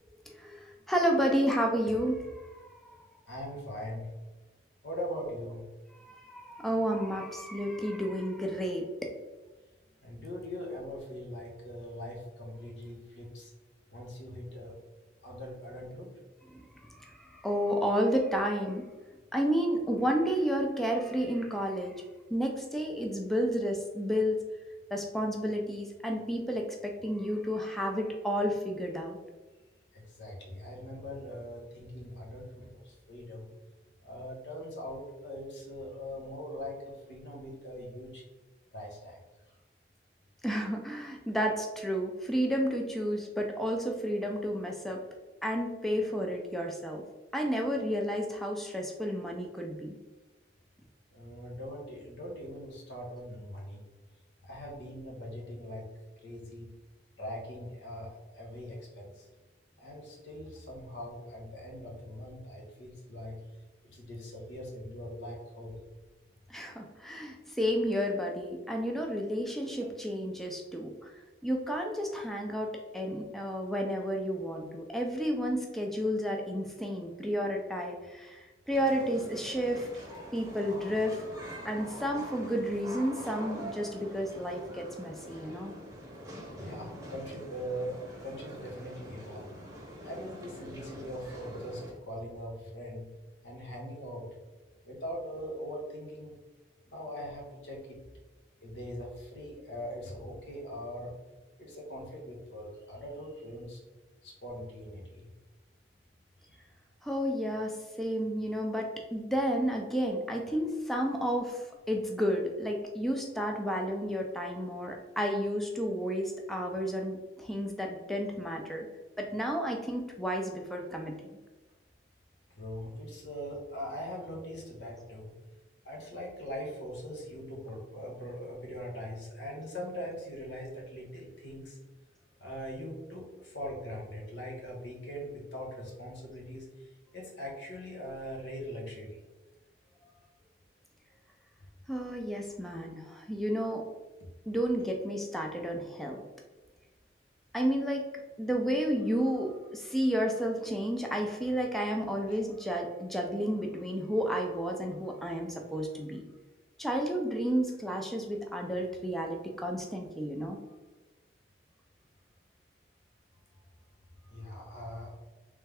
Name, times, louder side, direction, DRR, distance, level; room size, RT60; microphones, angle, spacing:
voice 1, 0.3-3.0 6.0-9.1 16.5-16.6 16.9-18.9 19.3-22.0 22.3-24.4 24.9-29.2 40.4-45.0 45.4-47.0 47.3-50.0 66.5-71.1 71.4-79.9 80.3-81.2 81.6-85.7 107.0-107.7 108.0-118.9 119.2-121.1 141.9-143.8 144.5-146.2 147.5-148.0 148.4-156.3 156.8-160.6, equal, ahead, 1 dB, 0.4 m, -31 dB
voice 2, 3.3-4.1 4.8-5.7 10.0-13.5 13.9-14.8 15.2-16.1 29.9-33.5 34.0-38.2 38.7-39.2 51.1-53.8 54.4-55.9 56.2-56.7 57.2-59.3 59.8-63.4 63.8-65.8 69.8-69.9 86.6-89.5 90.0-93.1 93.4-94.3 94.8-96.3 96.9-98.0 98.6-101.1 101.6-103.8 104.2-105.3 122.5-125.3 125.8-131.8 132.4-139.2 164.3-165.1, equal, 90° left, -1 dB, 1.1 m, -41 dB
sound 1, 78.7-91.9, equal, 20° right, 0.8 m, -45 dB
3.4 x 3.3 x 3.4 m, 1.2 s
head